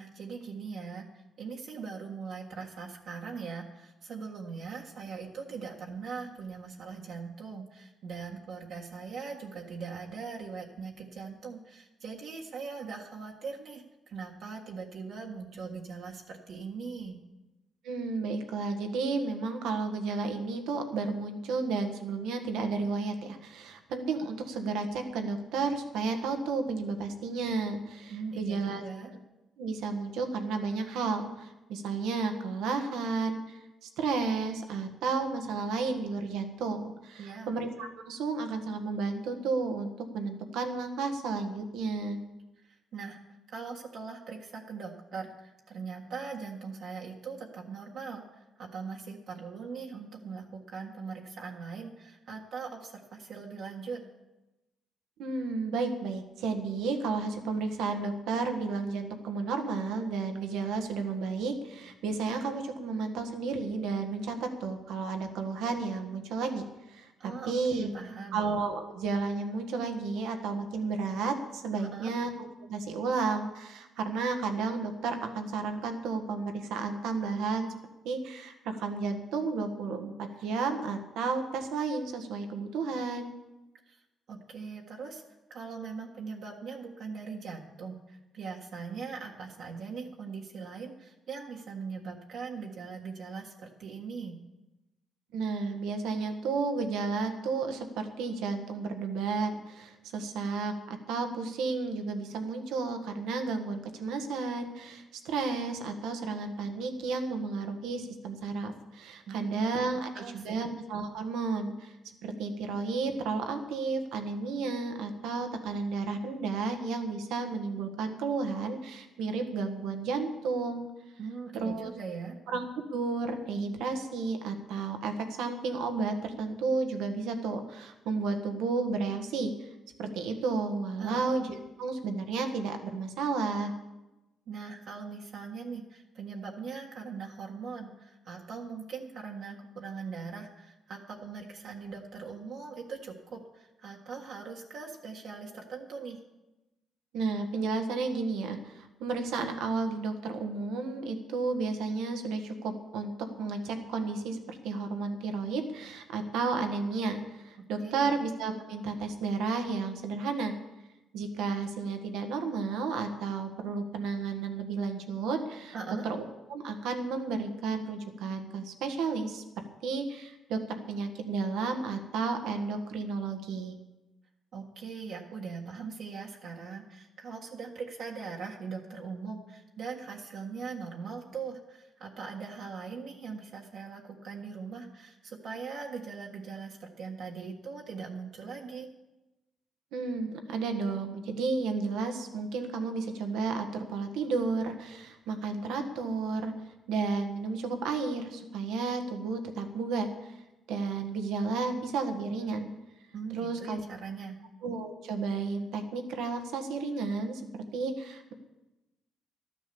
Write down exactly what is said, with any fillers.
Jadi gini ya, ini sih baru mulai terasa sekarang ya. Sebelumnya saya itu tidak pernah punya masalah jantung dan keluarga saya juga tidak ada riwayat penyakit jantung. Jadi saya agak khawatir nih, kenapa tiba-tiba muncul gejala seperti ini? Hmm, baiklah. Jadi memang kalau gejala ini tuh baru muncul dan sebelumnya tidak ada riwayat ya. Penting untuk segera cek ke dokter supaya tahu tuh penyebab pastinya. Hmm, iya Gejala juga. bisa muncul karena banyak hal, misalnya kelelahan, stres, atau masalah lain di luar jantung. Ya. Pemeriksaan langsung akan sangat membantu tuh untuk menentukan langkah selanjutnya. Nah, kalau setelah periksa ke dokter, ternyata jantung saya itu tetap normal. Apa masih perlu nih untuk melakukan pemeriksaan lain atau observasi lebih lanjut? Hmm, baik-baik. Jadi, kalau hasil pemeriksaan dokter bilang jantung kamu normal dan gejala sudah membaik, biasanya kamu cukup memantau sendiri dan mencatat tuh kalau ada keluhan yang muncul lagi. Oh, Tapi, oke, paham. kalau gejalanya muncul lagi atau makin berat, Heeh. sebaiknya konsultasi ulang. Karena kadang dokter akan sarankan tuh pemeriksaan tambahan seperti rekam jantung dua puluh empat jam atau tes lain sesuai kebutuhan. Oke, terus kalau memang penyebabnya bukan dari jantung, biasanya apa saja nih kondisi lain yang bisa menyebabkan gejala-gejala seperti ini? Nah, biasanya tuh gejala tuh seperti jantung berdebar, sesak, atau pusing juga bisa muncul karena gangguan kecemasan, stres, atau serangan panik yang memengaruhi sistem saraf. Hmm, Kadang masuk ada akal juga sih. masalah hormon seperti tiroid terlalu aktif, anemia, atau tekanan darah rendah yang bisa menimbulkan keluhan mirip gangguan jantung. Hmm, iya Terus juga ya. kurang tidur, dehidrasi, atau efek samping obat tertentu juga bisa tuh membuat tubuh bereaksi seperti itu, walau Heeh. jantung sebenarnya tidak bermasalah. Nah, kalau misalnya nih penyebabnya karena hormon atau mungkin karena kekurangan darah, apa pemeriksaan di dokter umum itu cukup atau harus ke spesialis tertentu nih? Nah, penjelasannya gini ya, pemeriksaan awal di dokter umum itu biasanya sudah cukup untuk mengecek kondisi seperti hormon tiroid atau anemia. Oke. Dokter bisa meminta tes darah yang sederhana. Jika hasilnya tidak normal atau perlu penanganan lebih lanjut, Heeh. dokter umum akan memberikan rujukan ke spesialis seperti dokter penyakit dalam atau endokrinologi. Oke, aku udah paham sih ya sekarang. Kalau sudah periksa darah di dokter umum dan hasilnya normal tuh, apa ada hal lain nih yang bisa saya lakukan di rumah supaya gejala-gejala seperti yang tadi itu tidak muncul lagi? Hmm, ada dong. Jadi yang jelas mungkin kamu bisa coba atur pola tidur, makan teratur, dan minum cukup air supaya tubuh tetap bugar dan gejala bisa lebih ringan. Hmm, Terus gitu ya kamu caranya. tuh cobain teknik relaksasi ringan seperti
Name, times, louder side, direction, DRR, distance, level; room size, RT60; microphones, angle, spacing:
voice 1, 0.0-17.2 28.1-29.1 37.2-37.5 42.6-43.2 43.5-54.0 67.2-68.4 71.8-72.1 80.4-80.5 83.9-85.2 85.5-94.4 109.3-109.7 110.1-110.6 121.2-122.4 131.0-131.3 134.5-146.2 157.8-158.1 165.7-166.1 174.5-188.9 203.1-204.4, right 5 dB, 65° right, -1 dB, 1.6 m, -41 dB
voice 2, 17.8-28.8 29.6-42.2 55.2-66.6 66.9-67.9 68.3-77.7 78.0-83.3 95.3-111.9 112.2-120.9 121.6-121.9 122.5-122.6 122.9-129.7 130.0-133.7 147.1-153.1 153.4-160.5 161.1-165.7 166.0-169.4 169.8-170.6 170.9-173.8 189.9-196.5 196.9-200.3 200.7-202.7 203.3-203.8 204.6-208.3, right 4 dB, 90° right, 6 dB, 1.6 m, -32 dB
12.5 x 10.0 x 7.0 m, 1.0 s
cardioid pair, 90°, 0 cm